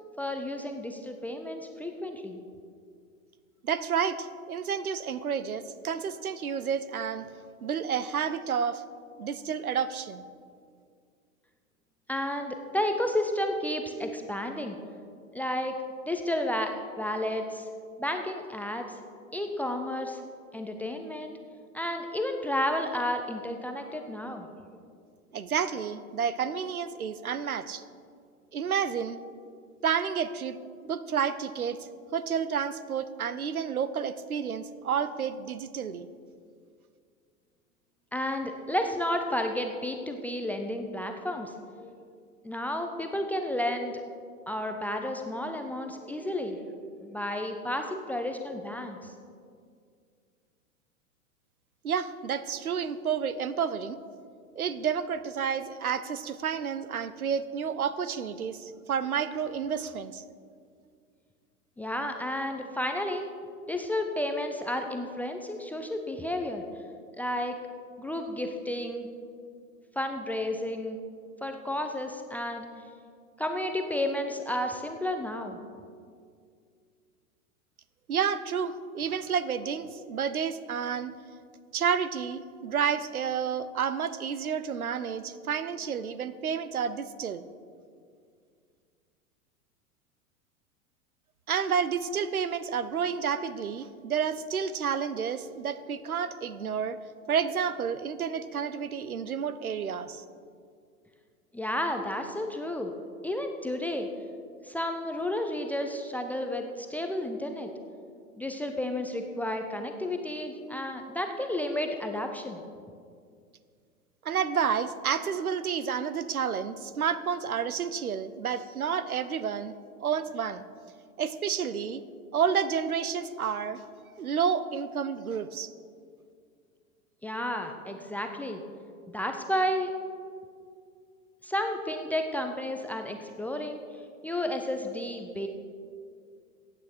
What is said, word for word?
for using digital payments frequently. That's right. Incentives encourages consistent usage and build a habit of digital adoption. And the ecosystem keeps expanding, like digital wa- wallets, banking apps, e commerce, entertainment, and even travel are interconnected now. Exactly, the convenience is unmatched. Imagine planning a trip, book flight tickets, hotel transport, and even local experience all paid digitally. And let's not forget P two P lending platforms. Now people can lend or borrow small amounts easily by passing traditional banks. Yeah, that's true empower- empowering. It democratizes access to finance and create new opportunities for micro investments. Yeah, and finally, digital payments are influencing social behavior like group gifting, fundraising for causes, and community payments are simpler now. Yeah, true. Events like weddings, birthdays, and charity drives uh, are much easier to manage financially when payments are digital. And while digital payments are growing rapidly, there are still challenges that we can't ignore. For example, internet connectivity in remote areas. Yeah, that's so true. Even today, some rural regions struggle with stable internet. Digital payments require connectivity uh, that can limit adoption. And advice accessibility is another challenge. Smartphones are essential, but not everyone owns one. Especially older generations are low income groups. Yeah, exactly. That's why some fintech companies are exploring U S S D based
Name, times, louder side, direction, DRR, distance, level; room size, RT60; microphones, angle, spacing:
voice 1, 0.2-2.4 12.1-14.8 15.3-15.7 16.1-17.7 18.0-18.9 19.3-20.2 20.5-21.3 21.7-24.5 38.1-42.0 42.4-44.0 44.5-46.6 47.0-49.0 61.8-63.3 63.7-66.6 67.2-67.6 68.0-69.1 70.0-71.0 71.4-72.7 73.4-75.6 101.5-102.9 103.2-104.1 104.6-107.7 108.4-112.6 127.2-128.6 129.1-129.9 131.4-133.8 134.2-135.5, left 1 dB, 5° left, 4 dB, 0.3 m, -32 dB
voice 2, 3.6-7.3 7.6-8.8 9.2-10.2 25.3-27.8 28.5-29.2 29.8-36.1 51.8-54.0 54.6-60.2 78.1-81.1 81.7-87.5 91.5-97.0 97.3-100.2 114.2-119.7 120.0-120.6 121.2-122.0 122.3-123.8 124.2-125.7, right 7 dB, 85° right, 15 dB, 0.7 m, -30 dB
15.0 x 8.9 x 4.4 m, 2.2 s
figure-of-eight pair, 95°, 42 cm